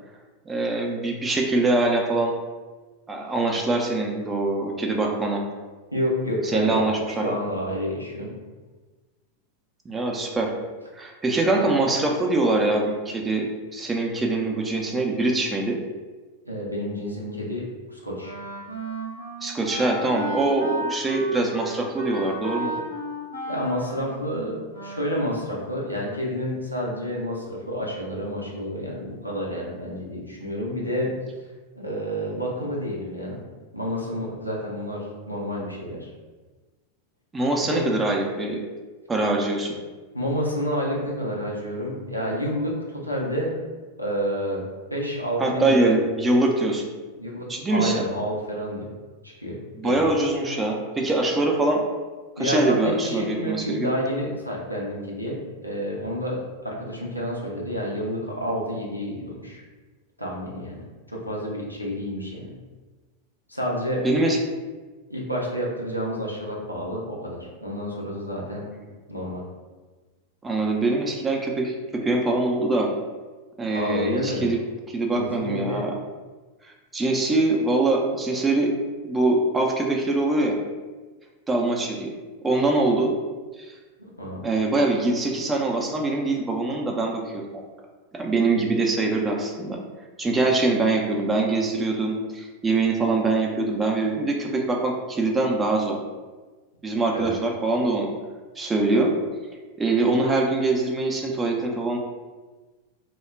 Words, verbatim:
Ee, bir, bir şekilde hala falan anlaştılar senin bu kedi bakmana. Seninle anlaşmışlar. Şu an hala yaşıyor. Ya süper. Peki kanka masraflı diyorlar ya bu kedi. Senin kedinin bu cinsi neydi? British miydi? Ee, benim cinsim kedi Scotch. Scottish ha tamam. O şey biraz masraflı diyorlar doğru mu? Ya masraflı, şöyle masraflı. Yani kedinin sadece masrafı aşıları maşaları, yani bu kadar yani bence diye düşünüyorum. Bir de e, bakımı diyelim ya. Maması mı- zaten bunlar normal bir şeyler. Mamasına ne kadar aylık bir para harcıyorsun? Mamasını aylık ne kadar harcıyorum? Ya yıllık totalde e, beş altı Hatta bin lira. yıl- yıllık diyorsun. Yıllık Ciddi aynen misin? altı falan diyor, çıkıyor. Bayağı ucuzmuş ya. Peki aşıları falan kaç ayda bir Yani aşılar eşektim, yapılması gerekiyor? daha yeni sahiplendim kediye. Ee, onu da arkadaşım Kenan söyledi. Yani yıllık altı yediye geliyormuş tahmini yani. Çok fazla bir şey değilmiş yani. Sadece Benim eski ilk başta yaptıracağımız aşılar pahalı, o kadar. Ondan sonrası zaten normal. anladım. Benim eskiden köpek köpeğim falan oldu da Aa, eee, öyle hiç mi? kedi kedi Cinsi bakmadım neydi? ya. Cinsi valla cinsleri bu av köpekleri oluyor ya. Dalmaçya diye. Ondan oldu. Aa, Eee bayağı bir yedi sekiz tane oldu. Aslında benim değil babamın da ben bakıyordum. Yani benim gibi de sayılırdı aslında. Çünkü her şeyini ben yapıyordum. Ben gezdiriyordum. Yemeğini falan ben yapıyordum. Ben veriyordum. Bir de köpek bakmak kediden daha zor. Bizim evet. arkadaşlar falan da onu söylüyor. Ee, onu her gün gezdirmelisin. Tuvaletini falan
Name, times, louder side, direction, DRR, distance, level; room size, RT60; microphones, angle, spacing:
voice 1, 0.5-2.3 3.1-5.4 6.5-7.3 9.9-10.5 11.0-15.8 19.4-22.8 37.3-38.6 39.1-39.8 45.4-46.8 47.5-48.0 49.8-51.8 52.4-53.9 64.0-64.4 70.4-71.7 72.0-72.9 73.6-74.6 74.9-75.9 76.9-78.7 79.0-80.6 81.5-82.1 82.4-83.1 83.6-83.7 84.4-87.6 88.2-89.8 90.2-96.0 96.8-98.1 98.6-99.1 99.8-102.0, right 2 dB, 15° right, 0 dB, 0.4 m, -23 dB
voice 2, 5.9-8.3 16.5-18.4 23.4-31.1 31.8-33.4 33.7-36.1 37.7-37.8 40.1-43.6 44.0-44.7 44.9-45.9 47.2-48.9 49.2-50.2 52.4-55.4 55.6-59.6 60.2-62.5 63.5-64.0 65.1-68.6 69.1-69.4 73.7-74.5 75.1-75.9 84.0-84.4 97.1-97.3, equal, 90° left, -3 dB, 0.5 m, -29 dB
Wind instrument woodwind instrument, 18.2-25.3, right 1 dB, 85° right, 0.6 m, -34 dB
2.1 x 2.1 x 3.4 m, 1.3 s
figure-of-eight pair, 90°, 0 cm